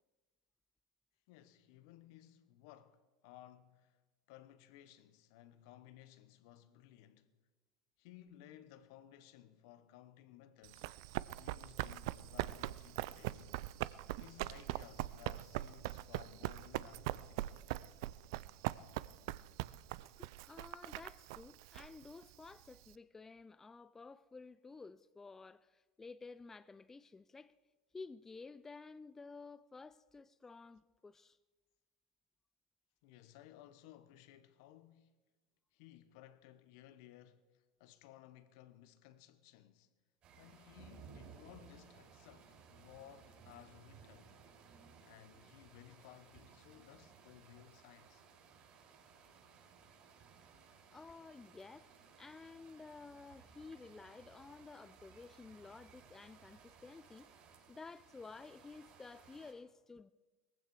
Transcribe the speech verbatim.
Yes, even his work on permutations and combinations was brilliant. He laid the foundation for counting methods used in biology today. His ideas were seeds for modern mathematics. Uh, that's true, and those concepts became uh, powerful tools for later mathematicians. Like he gave them the first strong push. Yes, I also appreciate how he corrected earlier astronomical misconceptions, and he did not just accept what was written, and he verified it. So that's the real science. Uh, yes, and uh, he relied on the observation, logic, and consistency. That's why his uh, theories stood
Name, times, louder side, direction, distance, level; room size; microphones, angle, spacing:
voice 1, 1.3-4.0 4.3-7.3 8.0-10.9 11.4-13.6 14.2-17.6 33.0-35.2 35.7-39.9 40.4-44.4 45.0-48.2, left 12 dB, 65° left, 1.0 m, -59 dB
Run, 10.6-22.9, right 17 dB, 65° right, 0.4 m, -42 dB
voice 2, 20.2-27.5 27.9-31.4 50.9-51.9 52.2-57.3 57.7-60.1, left 4 dB, 15° left, 0.4 m, -53 dB
sound 1, 40.2-59.5, right 6 dB, 45° right, 5.2 m, -60 dB
18.5 x 15.5 x 4.7 m
hypercardioid pair, 95°, 3 cm